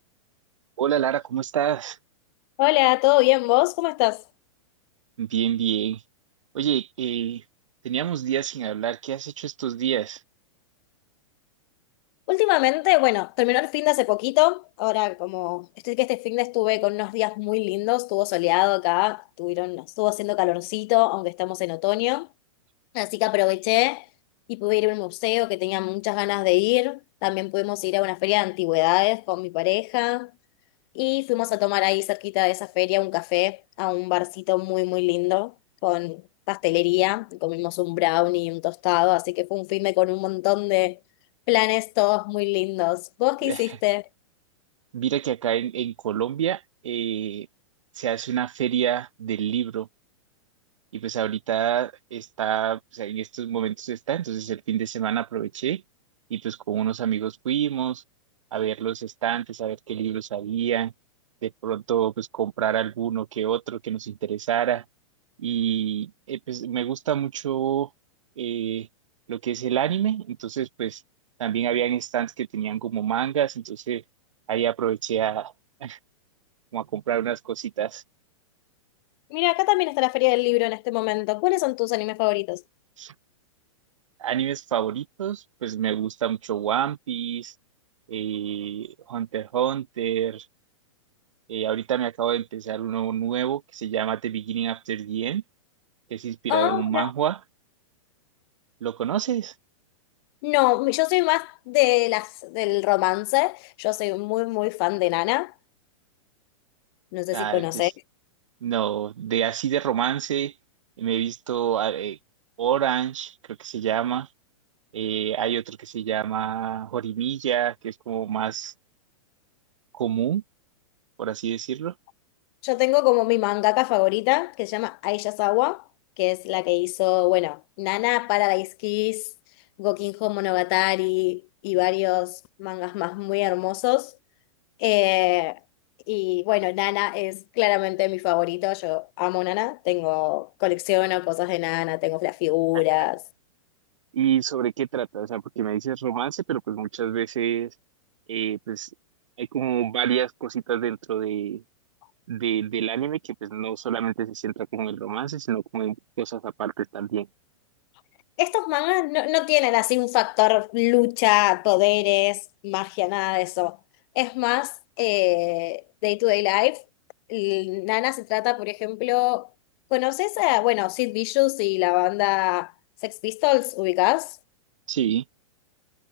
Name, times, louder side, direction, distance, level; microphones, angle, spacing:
voice 1, 0.8-2.0 5.2-6.0 6.5-7.4 7.8-10.2 43.4-43.6 44.9-47.5 48.0-49.9 50.9-55.8 56.3-58.0 58.5-60.9 61.4-64.8 65.4-67.9 68.4-68.9 69.3-71.0 71.4-74.0 74.5-75.5 75.8-76.0 76.7-78.0 83.0-83.1 84.2-87.5 88.1-90.5 91.5-95.4 96.1-97.4 98.8-99.5 107.3-107.9 108.6-110.5 111.0-112.2 112.6-113.3 113.6-114.3 114.9-118.7 119.9-120.4 121.2-121.9 144.1-147.7 148.3-148.9 149.4-151.6 152.3-157.3 174.9-175.2, right 10 dB, 65° right, 3.7 m, -27 dB
voice 2, 2.6-4.2 12.3-22.3 22.9-24.0 24.5-30.3 30.9-35.5 35.8-36.2 36.5-41.0 41.5-44.0 79.3-82.6 96.5-97.1 100.4-105.5 107.1-107.9 122.6-125.8 126.2-129.3 129.8-134.1 134.8-135.6 136.1-143.2 158.4-163.8 164.1-166.8 167.3-169.5 169.9-172.7 173.0-174.4, left 25 dB, 45° left, 2.9 m, -23 dB
figure-of-eight pair, 105°, 17 cm